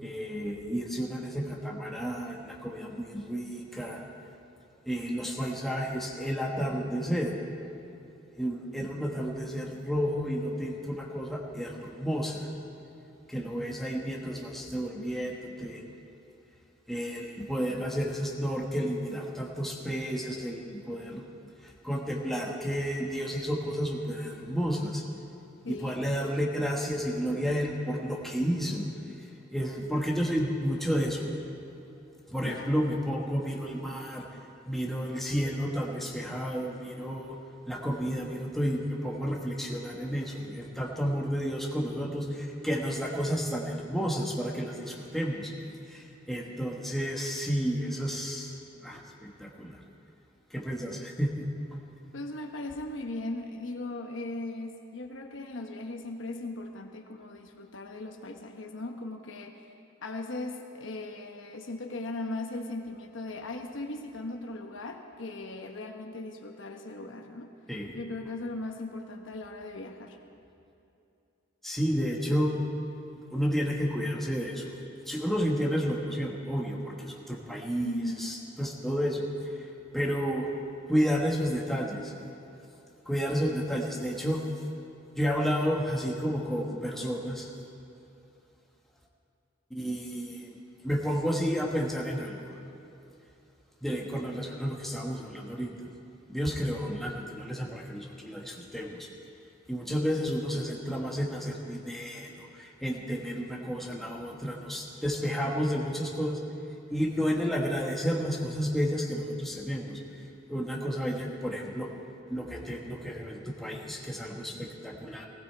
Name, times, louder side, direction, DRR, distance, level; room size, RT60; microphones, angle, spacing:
voice 1, 0.0-4.0 4.8-7.3 8.4-12.5 13.3-15.8 16.9-21.3 21.6-25.0 25.7-29.3 29.5-31.3 32.3-34.2 34.7-37.4 37.7-45.5 45.9-48.6 48.8-49.8 50.5-51.5 67.7-67.9 71.6-72.5 73.3-74.7 75.1-79.7 79.9-80.5 80.9-82.1 83.0-84.4 85.1-87.5 89.7-90.6 90.8-92.5 93.8-95.9 96.3-99.1 99.7-106.4 106.9-110.0 110.5-111.9 112.3-115.3, equal, ahead, -2 dB, 1.4 m, -31 dB
voice 2, 25.6-26.0 32.4-32.7 52.1-59.6 60.0-67.5 67.9-70.2 77.8-78.3, left 2 dB, 65° left, 3 dB, 1.0 m, -38 dB
19.0 x 16.5 x 4.5 m, 2.7 s
head